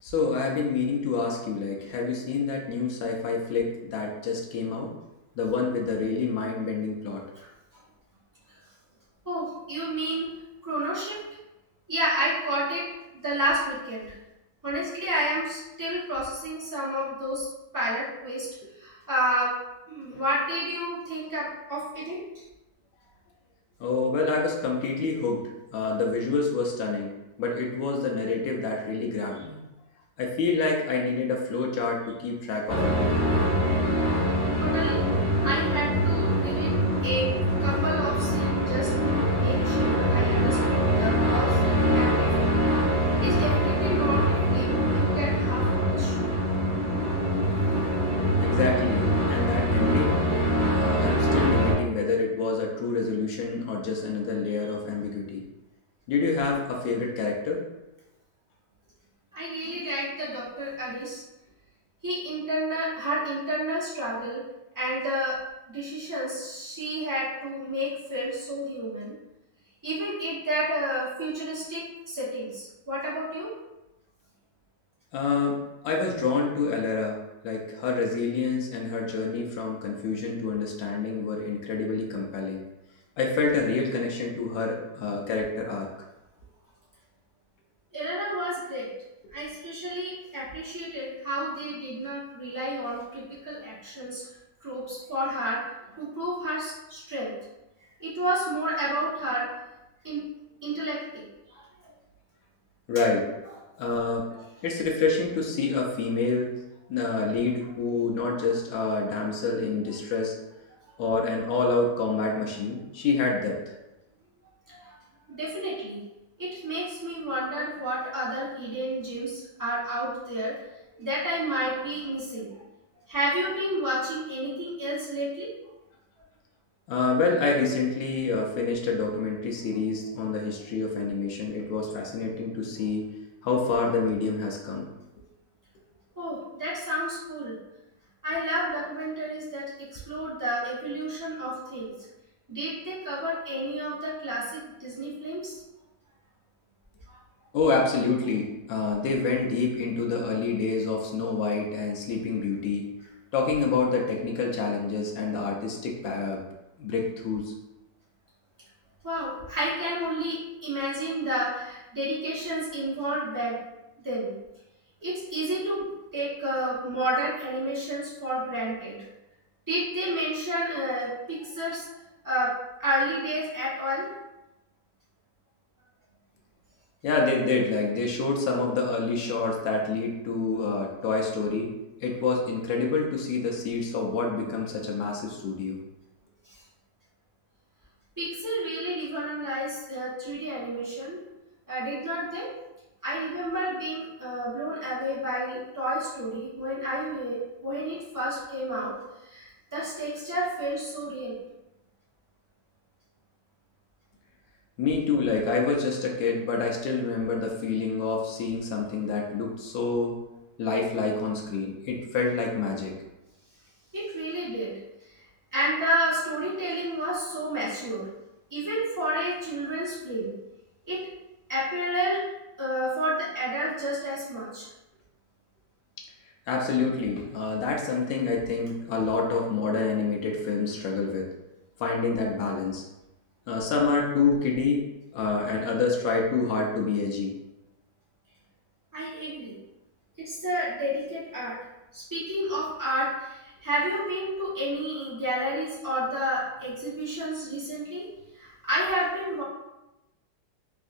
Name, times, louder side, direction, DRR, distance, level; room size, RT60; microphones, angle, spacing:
voice 1, 0.0-4.9 5.4-7.2 20.1-20.2 23.8-25.4 25.7-27.1 27.4-29.6 30.2-33.3 48.4-50.2 50.8-55.4 56.1-57.7 75.1-77.2 77.4-82.6 83.2-85.9 102.9-103.3 103.8-104.3 104.6-106.5 106.9-110.3 111.0-113.8 126.9-133.1 133.4-134.9 147.5-152.9 153.3-156.4 156.8-157.5 177.0-181.7 182.0-185.8 204.8-210.2 210.6-212.9 226.5-231.3 231.8-232.8 233.5-234.8 235.1-237.3, left 4 dB, 80° left, 0 dB, 1.2 m, -27 dB
voice 2, 9.2-10.3 10.6-11.2 11.9-12.8 13.2-14.2 14.6-17.5 17.7-18.5 18.8-19.5 19.9-22.4 34.6-35.0 35.4-37.3 37.6-41.6 41.9-42.4 43.2-46.2 59.3-61.2 62.0-64.4 64.7-65.3 65.7-69.1 69.8-73.5 87.9-88.9 89.3-94.2 94.6-95.6 95.9-97.3 98.0-99.5 100.0-100.2 100.6-101.2 101.5-101.9 114.7-115.0 115.3-116.0 116.4-120.6 121.0-122.6 123.1-125.5 136.2-137.5 138.2-141.9 142.5-145.6 147.1-147.2 159.0-163.6 164.0-164.3 165.0-165.8 166.1-169.0 169.7-171.8 172.2-172.5 172.8-174.1 186.4-186.6 188.2-191.2 191.7-192.5 193.0-199.0 199.2-201.4 213.9-214.7 215.0-215.2 215.5-218.1 218.5-220.3 220.9-221.0 221.5-222.2 222.6-224.7 238.9-239.5 240.2-241.6 241.9-248.1 248.3-249.4, right 1 dB, 15° right, -9 dB, 0.6 m, -30 dB
sound 1, 32.7-51.7, equal, 35° left, 0.9 m, -24 dB
3.5 x 2.5 x 2.5 m, 0.95 s
omnidirectional pair, 2.0 m